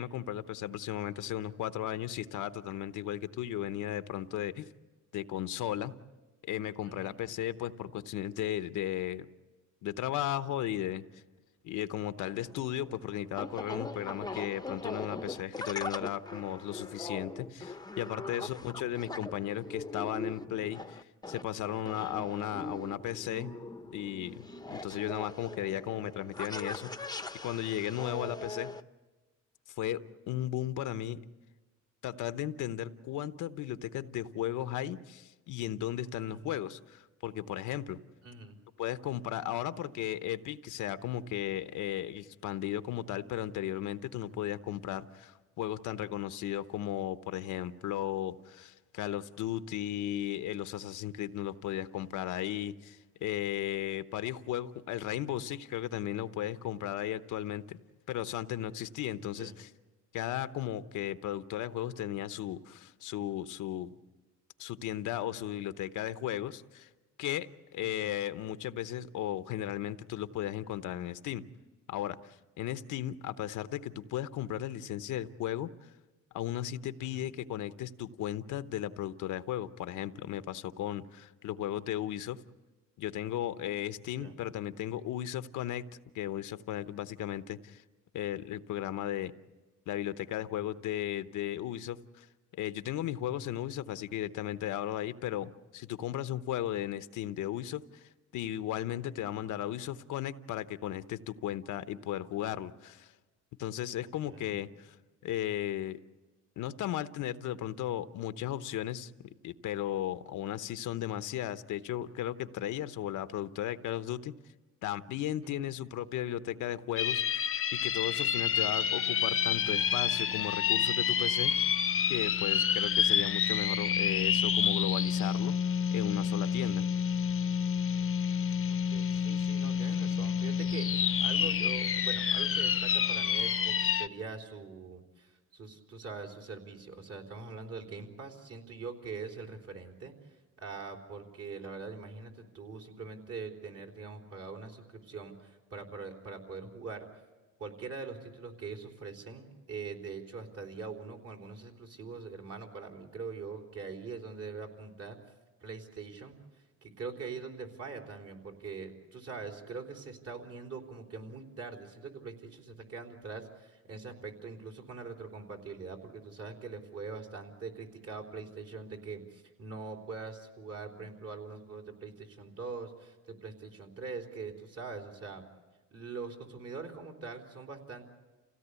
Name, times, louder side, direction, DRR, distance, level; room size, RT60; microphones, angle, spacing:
voice 1, 0.0-4.7 5.1-5.9 6.4-9.3 9.8-11.2 11.6-23.5 23.9-24.4 24.7-26.9 27.4-28.7 29.8-30.0 30.3-31.2 32.0-38.0 38.8-57.8 58.1-59.7 60.1-63.9 64.6-66.9 67.2-71.4 71.9-75.7 76.3-82.4 83.0-85.8 86.1-87.8 88.1-89.3 89.9-92.3 92.5-103.1 103.6-104.9 105.2-106.0 106.6-114.3 114.8-121.5 122.1-125.5 125.9-126.9, left 12 dB, 80° left, 12 dB, 0.9 m, -35 dB
sound 1, 12.2-28.8, left 3 dB, 15° left, 0.8 m, -41 dB
voice 2, 38.2-38.5 59.4-59.6 67.8-68.1 77.0-77.3 84.2-84.4 93.5-93.6 104.3-104.6 115.4-115.7 123.1-123.3 127.4-127.5 128.9-147.1 147.6-155.2 155.6-175.4 175.9-178.0, right 4 dB, 50° right, 3 dB, 3.9 m, -43 dB
sound 2, 117.0-134.1, left 8 dB, 45° left, 0.8 m, -28 dB
28.5 x 17.0 x 8.3 m, 1.2 s
cardioid pair, 90°, 30 cm